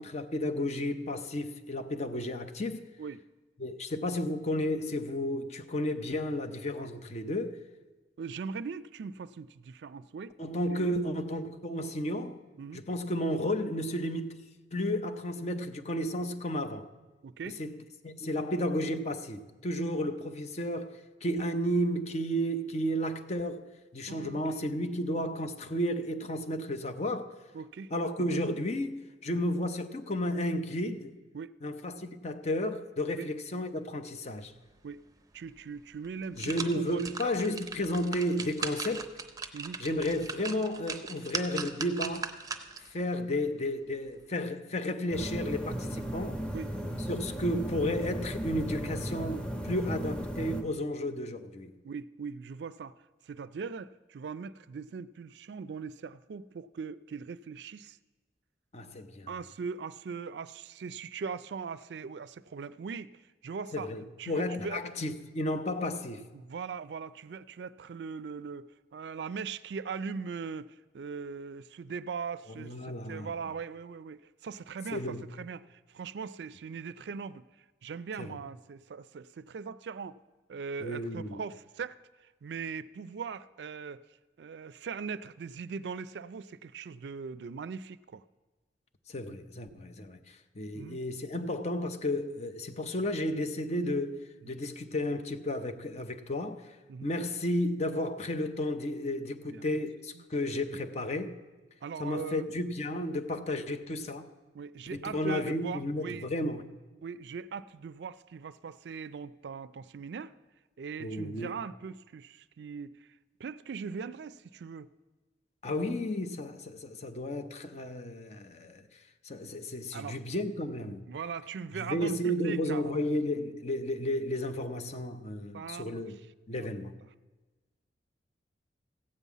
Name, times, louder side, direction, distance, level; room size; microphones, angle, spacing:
voice 1, 0.0-2.9 3.6-7.6 10.4-12.4 12.9-16.9 17.6-23.6 23.9-27.3 27.9-31.1 31.6-34.5 36.3-39.1 39.8-42.3 42.9-46.4 47.1-51.7 58.7-59.3 63.7-66.2 72.6-73.3 74.9-75.2 78.2-78.4 80.8-81.4 89.1-90.2 90.5-94.2 94.5-96.8 97.0-101.3 102.0-104.2 104.9-106.7 111.0-111.5 115.6-118.8 119.2-121.0 121.8-126.2 126.5-126.9, left 1 dB, 40° left, 0.8 m, -33 dB
voice 2, 8.2-10.3 10.7-11.0 12.6-12.8 17.2-17.6 24.1-24.4 27.5-27.9 29.3-29.4 31.3-31.6 33.2-33.3 34.8-35.0 35.3-37.6 39.5-39.8 43.3-43.4 46.5-46.8 51.8-53.0 53.2-58.0 59.3-63.1 63.4-63.9 64.2-64.8 66.3-77.5 77.8-80.2 80.5-84.0 84.4-88.2 90.7-91.0 94.4-94.6 96.9-97.1 99.5-99.6 101.8-102.4 103.3-103.5 104.5-106.3 107.0-110.4 110.8-113.1 113.4-114.9 119.9-120.2 121.1-123.0 125.5-126.2 126.6-126.7, right 5 dB, 70° right, 0.4 m, -40 dB
sound 1, 35.5-35.6 36.0-42.9 43.3-43.4, right 5 dB, 20° right, 0.6 m, -39 dB
sound 2, 45.1-50.6, equal, 5° left, 1.0 m, -36 dB
15.0 x 5.5 x 8.3 m
head